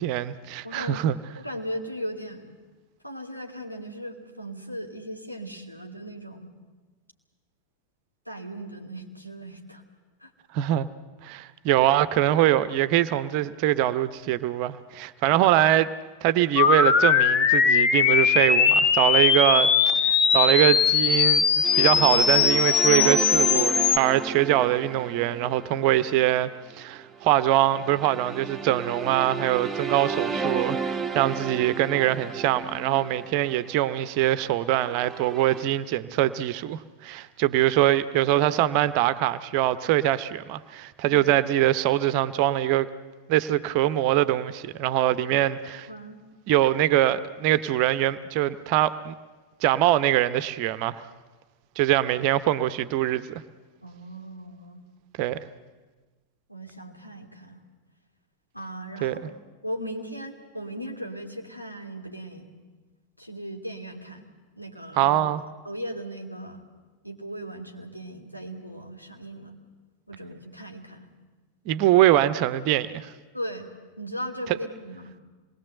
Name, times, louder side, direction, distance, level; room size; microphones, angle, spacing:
voice 1, 0.0-1.2 10.5-10.9 11.2-15.9 16.2-26.5 26.8-42.9 43.3-45.9 46.5-49.1 49.6-51.0 51.8-53.4 55.2-55.4 59.0-59.3 65.0-65.4 71.7-73.1, right 13 dB, 45° right, 0.7 m, -23 dB
voice 2, 0.6-1.0 1.4-2.6 3.0-6.5 8.3-9.8 10.2-10.3 19.9-20.0 41.1-41.3 45.9-46.2 53.8-54.8 56.5-57.6 58.5-59.4 59.6-62.5 63.2-64.3 64.6-65.2 65.6-66.6 67.0-69.5 70.1-71.1 73.3-73.7 74.0-75.2, equal, 90° left, 2.7 m, -37 dB
sound 1, 16.6-24.0, left 6 dB, 35° left, 1.5 m, -20 dB
sound 2, 21.6-35.6, right 5 dB, 15° right, 1.1 m, -33 dB
27.0 x 21.0 x 7.9 m
figure-of-eight pair, 90°, 0 cm